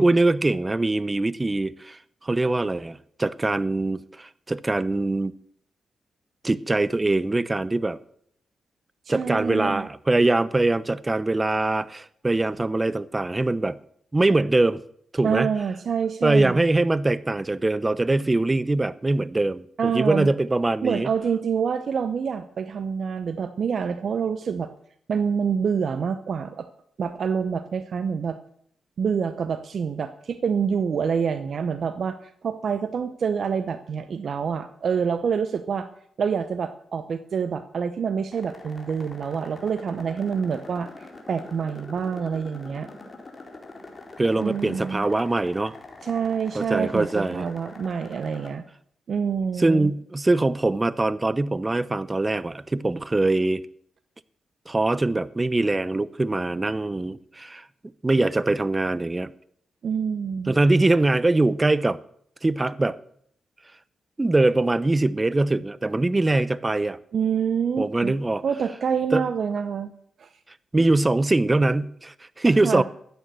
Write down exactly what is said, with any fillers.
อุ้ยนี่ก็เก่งนะมีมีวิธีเขาเรียกว่าอะไรอะจัดการจัดการจิตใจตัวเองด้วยการที่แบบจัใช่ดการเวลาพยายามพยายามจัดการเวลาพยายามทำอะไรต่างๆให้มันแบบไม่เหมือนเดิมถูกอ่าไหมใช่ใช่ พยายามให้ให้มันแตกต่างจากเดิมเราจะได้ฟีลลิ่งที่แบบไม่เหมือนเดิมผอ่ามคิดว่าน่าจะเป็นประมาณนี้เหมือนเอาจริงๆว่าที่เราไม่อยากไปทำงานหรือแบบไม่อยากเลยเพราะว่าเรารู้สึกแบบมันมันเบื่อมากกว่าแบบแบบอารมณ์แบบคล้ายๆเหมือนแบบเบื่อกับแบบสิ่งแบบที่เป็นอยู่อะไรอย่างเงี้ยเหมือนแบบว่าพอไปก็ต้องเจออะไรแบบเนี้ยอีกแล้วอ่ะเออเราก็เลยรู้สึกว่าเราอยากจะแบบออกไปเจอแบบอะไรที่มันไม่ใช่แบบเดิมๆแล้วอ่ะเราก็เลยทำอะไรให้มันเหมือนว่าแปลกใหม่บ้างอะไรอย่างเงี้ยคือเราอืมาเปลี่ยนสภามวะใหม่เนาะใช่เข้าใช่ใจเข้าใจ เปลี่ยนสภาวะใหม่อะไรอย่างเงี้ยอืมซึ่งซึ่งของผมมาตอนตอนที่ผมเล่าให้ฟังตอนแรกอะที่ผมเคยท้อจนแบบไม่มีแรงลุกขึ้นมานั่งไม่อยากจะไปทำงานอย่างเงี้ยอืมทั้งๆที่ที่ทำงานก็อยู่ใกล้กับที่พักแบบเดินประมาณยี่สิบเมตรก็ถึงอะแต่มันไม่มีแรงจะไปอะอืผมมก็นึกออกโอ้แต่ใกล้แต่มากเลยนะคะมีอยู่สองสิ่งเท่านั้นมีอยู่สอค่ะง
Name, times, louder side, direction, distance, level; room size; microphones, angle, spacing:
voice 1, 0.0-5.3 6.4-8.0 9.1-13.8 14.1-14.8 15.1-15.5 16.2-21.1 44.2-45.7 46.5-47.5 49.6-53.7 54.7-57.7 58.0-59.3 60.5-62.0 62.4-63.0 64.2-67.0 67.8-68.4 69.1-69.2 70.7-72.8, right 2 dB, 25° right, 0.8 m, -23 dB
voice 2, 9.1-9.9 15.2-16.6 19.8-20.3 20.8-24.7 25.1-26.7 27.0-28.4 29.0-32.2 32.4-35.9 36.2-40.9 41.3-42.9 44.4-45.0 46.0-48.6 49.1-49.9 59.8-60.5 67.1-68.1 68.4-69.9 70.2-70.3 72.6-72.8, right 6 dB, 65° right, 0.9 m, -26 dB
sound 1, 38.3-48.5, left 2 dB, 40° left, 4.2 m, -44 dB
13.5 x 9.6 x 7.7 m
supercardioid pair, 45°, 0 cm